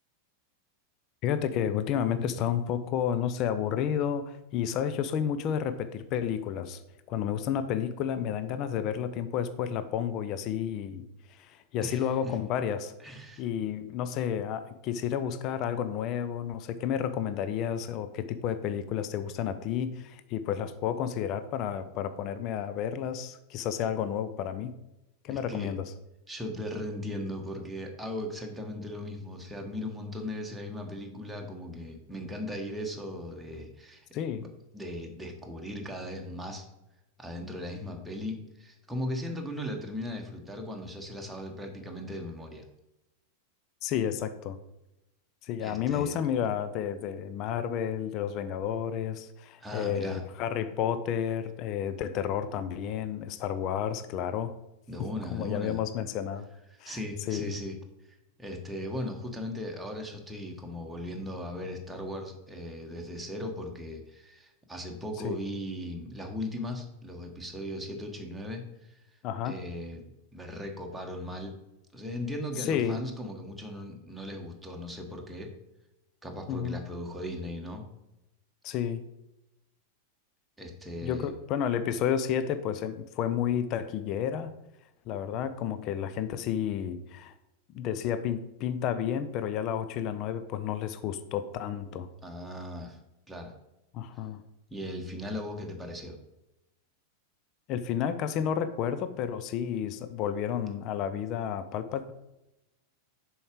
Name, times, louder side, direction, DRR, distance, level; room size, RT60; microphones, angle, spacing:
voice 1, 1.2-6.8 7.1-11.0 11.3-12.9 13.4-24.7 25.2-25.9 34.1-34.5 43.8-44.6 45.4-54.6 55.0-56.5 56.8-57.0 57.3-57.5 65.2-65.4 69.2-69.6 72.6-73.0 76.5-76.8 78.6-79.0 81.0-84.5 85.1-87.3 87.7-92.1 93.9-94.4 97.7-102.1, left 9 dB, 40° left, 12 dB, 0.5 m, -31 dB
voice 2, 11.8-12.4 13.0-13.4 25.3-25.7 26.3-34.1 34.4-34.5 34.7-36.6 37.2-42.6 45.6-46.1 49.6-50.2 54.9-55.8 56.7-57.8 58.4-69.0 69.4-70.0 70.3-71.6 71.9-75.5 76.2-77.8 80.6-81.3 92.2-93.0 93.3-93.5 94.7-96.2, left 1 dB, 5° right, 0 dB, 1.3 m, -38 dB
7.0 x 4.7 x 5.1 m, 0.91 s
figure-of-eight pair, 90°, 0 cm